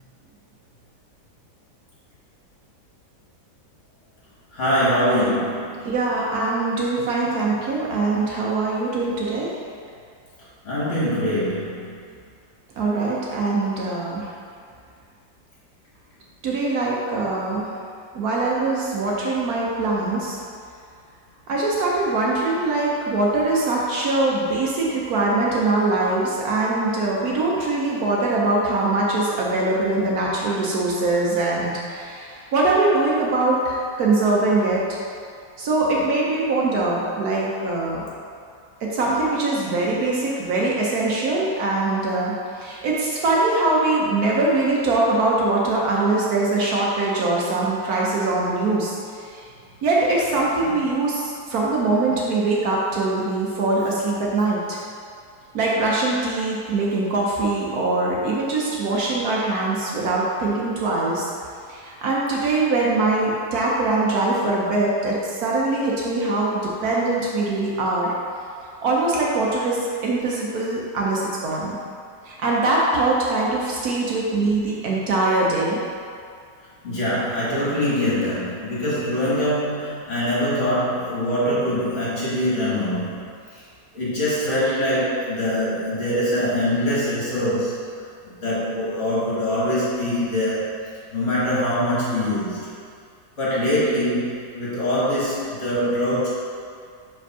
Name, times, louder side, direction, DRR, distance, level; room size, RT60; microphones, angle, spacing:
voice 1, 4.5-5.9 10.6-12.0 76.8-83.2 83.5-83.6 83.9-87.8 88.4-92.7 93.4-96.3, equal, 45° left, -9 dB, 1.7 m, -23 dB
voice 2, 5.8-9.5 12.8-14.3 16.4-17.7 18.1-20.4 21.5-35.0 35.6-38.0 38.8-49.4 49.8-54.8 55.5-61.3 61.7-68.1 68.8-71.8 72.2-75.8, right 2 dB, 65° right, -4 dB, 1.2 m, -22 dB
4.9 x 3.6 x 5.5 m, 2.3 s
omnidirectional pair, 1.9 m